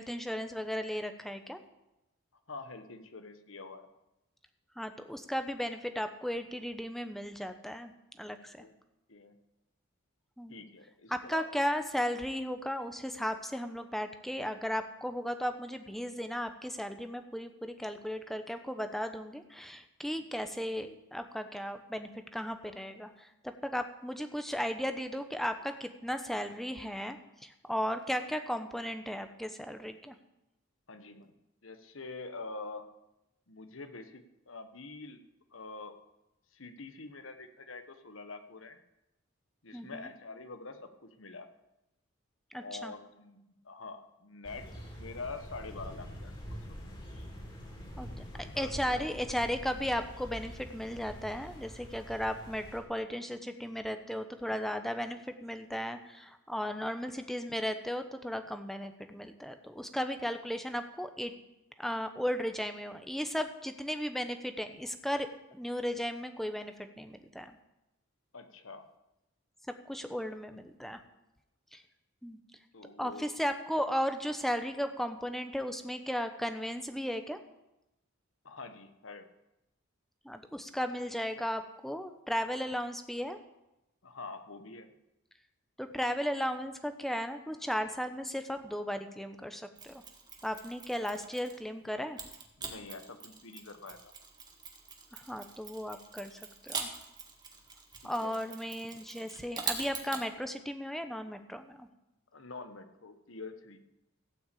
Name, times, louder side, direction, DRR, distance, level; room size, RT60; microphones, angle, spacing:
voice 1, 0.0-1.6 4.8-7.9 8.2-8.6 10.4-10.6 11.1-27.2 27.4-30.1 39.7-40.1 42.5-42.9 48.0-48.1 48.6-61.3 61.8-67.5 69.9-71.0 71.7-71.8 72.2-72.4 73.0-77.4 80.2-83.4 85.8-90.0 90.4-92.2 95.1-96.9 98.0-101.9, equal, ahead, 7 dB, 0.8 m, -35 dB
voice 2, 2.5-3.9 8.6-8.7 9.1-9.3 10.5-11.5 20.2-20.3 30.9-31.3 31.6-32.9 33.5-35.2 35.5-36.0 36.5-38.8 39.6-41.5 42.5-44.7 44.9-46.8 48.3-49.0 51.9-52.1 56.7-56.8 68.3-68.8 72.7-73.3 78.4-79.2 84.0-84.9 90.9-91.1 92.6-94.1 98.0-98.3 102.3-103.8, left 3 dB, 70° left, 8 dB, 1.3 m, -46 dB
sound 1, 44.5-52.8, equal, 25° left, 3.4 m, -45 dB
Mechanisms, 89.7-91.7 92.2-100.3, right 5 dB, 20° right, 1.6 m, -43 dB
16.0 x 6.1 x 8.4 m, 0.91 s
head